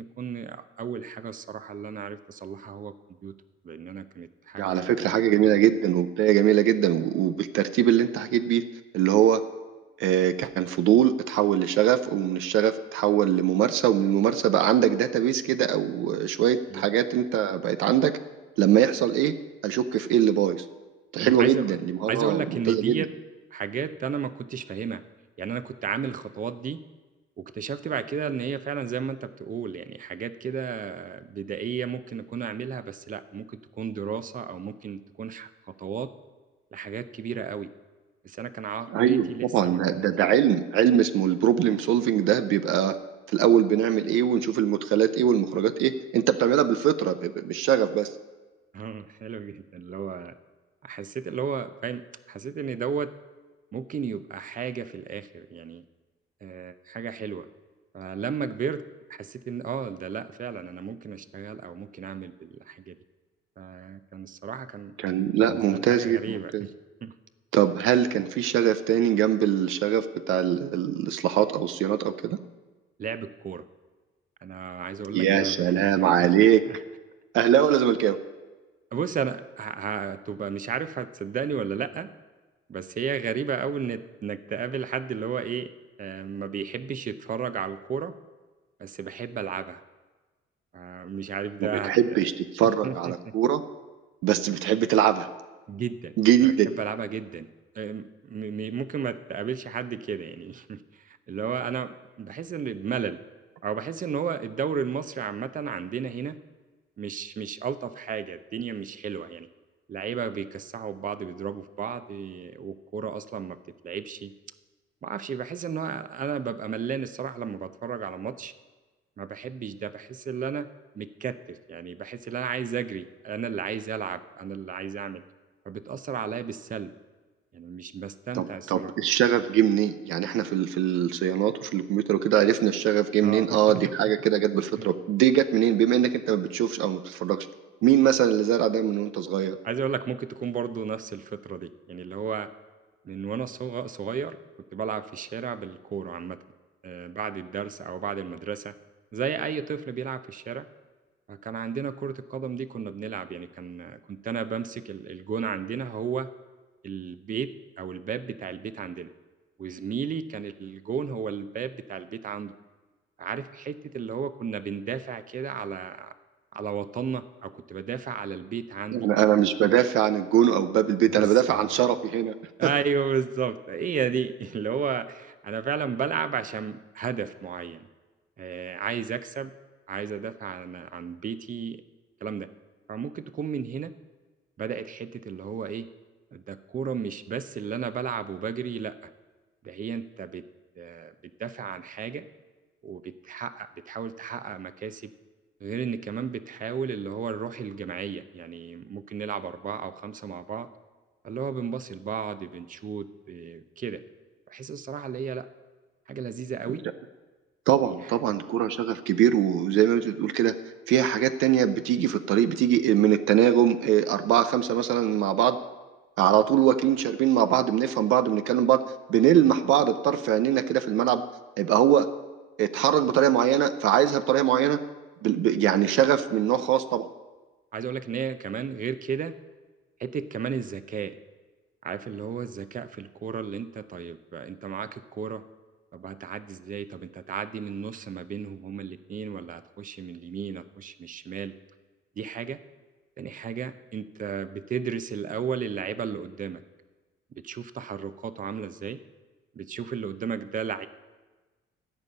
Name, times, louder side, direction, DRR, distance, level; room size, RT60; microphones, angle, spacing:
voice 1, 0.0-2.9 3.2-3.3 3.6-5.6 16.7-16.9 21.2-21.8 22.1-23.1 23.5-25.0 25.4-26.8 27.4-36.1 36.7-37.7 38.2-40.1 48.7-50.3 50.8-52.0 52.3-53.1 53.7-55.8 56.4-57.5 57.9-58.8 59.1-63.0 63.6-64.9 65.4-66.7 67.0-67.1 73.0-73.6 74.4-75.9 76.7-76.8 78.9-82.1 82.7-85.7 86.0-88.1 88.8-89.8 90.7-92.2 92.8-93.3 95.7-97.5 97.7-103.2 103.6-106.4 107.0-109.5 109.9-113.6 113.8-114.3 115.0-118.5 119.2-120.7 120.9-125.2 125.6-126.9 127.5-128.9 133.2-133.6 134.7-134.9 139.6-142.5 143.0-144.4 144.7-146.4 146.8-148.7 149.1-150.7 151.3-156.3 156.8-157.5 157.8-159.1 159.6-162.6 163.2-166.1 166.5-169.1 171.1-171.9 172.6-177.9 178.4-179.5 179.9-181.8 182.2-182.5 182.9-183.9 184.6-185.9 186.3-189.1 189.6-190.4 190.8-191.1 191.4-192.2 192.8-195.1 195.6-200.7 201.2-204.0 204.5-205.5 206.1-206.8 207.8-208.1 216.4-216.5 227.7-229.3 230.0-231.2 231.8-235.4 235.9-241.5 242.2-242.6 243.2-246.6 247.4-249.0 249.5-250.9, right 7 dB, 40° right, 14 dB, 0.6 m, -33 dB
voice 2, 4.6-8.6 8.9-9.4 10.0-18.1 18.6-19.3 19.6-20.6 21.1-23.1 38.9-43.0 43.3-48.1 65.0-66.7 67.5-72.4 75.1-76.6 77.3-78.2 91.6-93.6 94.2-95.3 96.2-96.7 128.3-137.5 137.8-139.6 168.9-172.3 207.7-210.5 210.9-215.6 216.2-218.8 219.1-221.2 221.6-222.1 222.6-224.8 225.2-227.0, right 11 dB, 90° right, 12 dB, 0.5 m, -22 dB
13.5 x 5.3 x 8.5 m, 1.2 s
cardioid pair, 90°, 20 cm